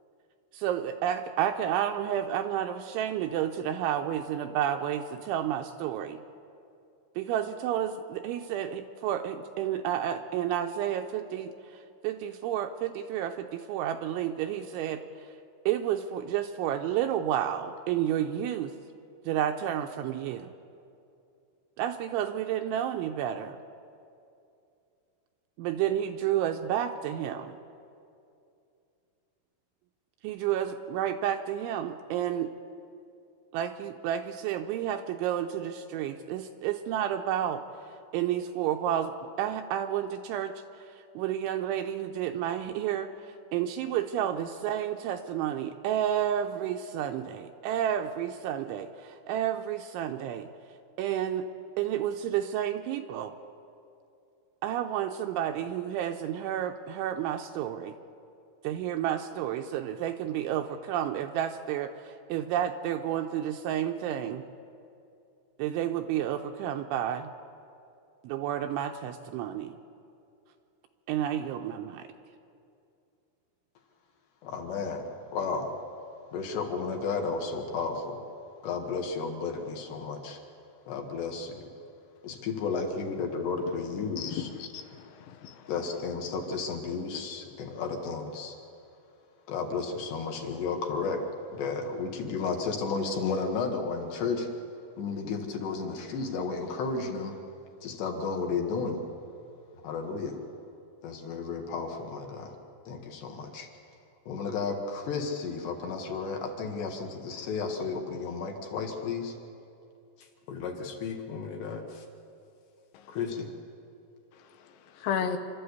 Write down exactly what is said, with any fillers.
So I, I can I don't have I'm not ashamed to go to the highways and the byways to tell my story because he told us he said for in uh, in Isaiah fifty, fifty-four, fifty-three or fifty-four I believe that he said it was for just for a little while in your youth that I turned from you. That's because we didn't know any better. But then he drew us back to him. He drew us right back to him. And like you like you said, we have to go into the streets. It's it's not about in these four walls. I, I went to church with a young lady who did my hair, and she would tell the same testimony every Sunday, every Sunday, every Sunday. And and it was to the same people. I want somebody who hasn't heard heard my story to hear my story so that they can be overcome if that's their if that they're going through the same thing, that they would be overcome by the word of my testimony. And I yield my mic. Amen. Wow. Bishop, woman of God, that was so powerful. God bless you abundantly so much. God bless you. It's people like you that the Lord can use that's in substance abuse and other things. God bless you so much. You're correct that we keep giving our testimonies to one another or in church. We need to give it to those in the streets that will encourage them to stop doing what they're doing. Hallelujah. That's very, very powerful, my God. Thank you so much. Woman of God, Chrissy, if I pronounce it right, I think you have something to say. I saw you opening your mic twice, please. Would you like to speak, woman of God? Chrissy. Hi.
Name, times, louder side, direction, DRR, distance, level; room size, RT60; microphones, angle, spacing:
voice 1, 0.5-6.2 7.2-15.0 15.7-18.7 19.3-20.5 21.8-23.6 25.6-27.6 30.2-32.5 33.5-37.6 38.1-50.5 51.0-51.5 51.8-53.3 54.6-57.9 58.6-64.4 65.6-67.3 68.2-69.8 71.1-72.1, right 10 dB, 80° right, 6 dB, 2.8 m, -31 dB
voice 2, 74.4-75.1 75.3-75.7 76.3-78.2 78.6-80.4 80.9-81.7 82.2-84.5 85.7-88.6 89.5-91.2 91.5-94.5 95.0-97.4 97.8-99.0 99.8-100.4 101.0-102.5 102.9-103.7 104.3-109.3 110.5-112.0 113.1-113.5, left 4 dB, 65° left, 2 dB, 3.4 m, -33 dB
voice 3, 84.2-85.7 112.9-113.1 114.3-115.4, left 7 dB, 85° left, 6 dB, 4.0 m, -35 dB
27.5 x 12.5 x 8.2 m, 2.6 s
omnidirectional pair, 5.9 m